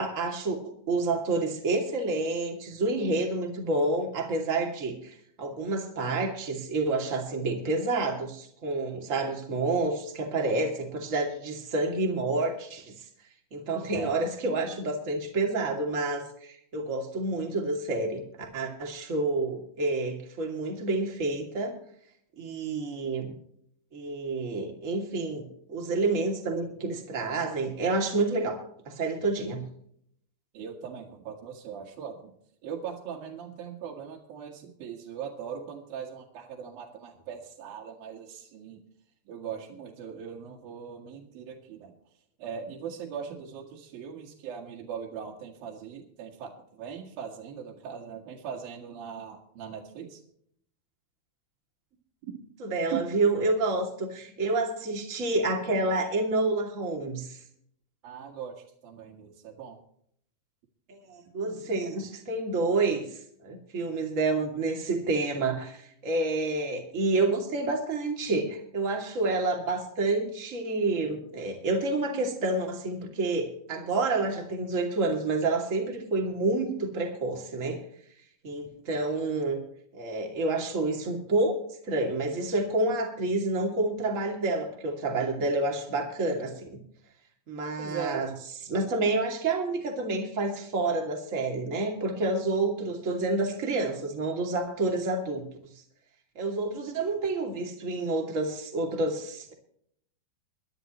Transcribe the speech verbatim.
A acho os atores excelentes, o enredo muito bom, apesar de algumas partes eu achar, assim, bem pesados, com, sabe, os monstros que aparecem, quantidade de sangue e mortes. Então tem É. horas que eu acho bastante pesado, mas eu gosto muito da série. Acho, eh, que foi muito bem feita e e, enfim, os elementos também que eles trazem, eu acho muito legal, a série todinha. Eu também concordo com você, eu acho ótimo. Eu, particularmente, não tenho problema com esse peso. Eu adoro quando traz uma carga dramática mais pesada, mais assim. Eu gosto muito, eu, eu não vou mentir aqui, né? É, e você gosta dos outros filmes que a Millie Bobby Brown tem fazi, tem fa, vem fazendo, no caso, né? Vem fazendo na, na Netflix? Muito dela, viu? Eu gosto. Eu assisti aquela Enola Holmes. Ah, gosto também disso, é bom. Gostei, acho que tem dois eh, filmes dela nesse tema. É, e eu gostei bastante. Eu acho ela bastante. É, eu tenho uma questão, assim, porque agora ela já tem dezoito anos, mas ela sempre foi muito precoce, né? Então, é, eu acho isso um pouco estranho, mas isso é com a atriz e não com o trabalho dela, porque o trabalho dela eu acho bacana, assim. Pois é. Mas, mas também eu acho que é a única também que faz fora da série, né? Porque os outros, estou dizendo das crianças, não dos atores adultos. É, os outros eu não tenho visto em outras, outras.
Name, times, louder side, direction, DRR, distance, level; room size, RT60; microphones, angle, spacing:
voice 1, 0.0-12.8 13.5-21.7 22.4-23.3 23.9-28.6 28.8-29.6 52.6-57.4 60.9-77.8 78.4-79.6 79.9-81.5 81.8-86.8 87.5-88.3 88.6-95.4 96.3-99.5, right 2 dB, 25° right, 2 dB, 1.8 m, -29 dB
voice 2, 30.5-32.3 32.6-38.8 39.3-41.9 42.4-50.2 52.2-52.4 52.9-53.0 58.0-59.8 61.5-61.8 87.8-88.2, right 7 dB, 60° right, -2 dB, 3.2 m, -40 dB
23.5 x 11.5 x 3.1 m, 0.66 s
omnidirectional pair, 5.3 m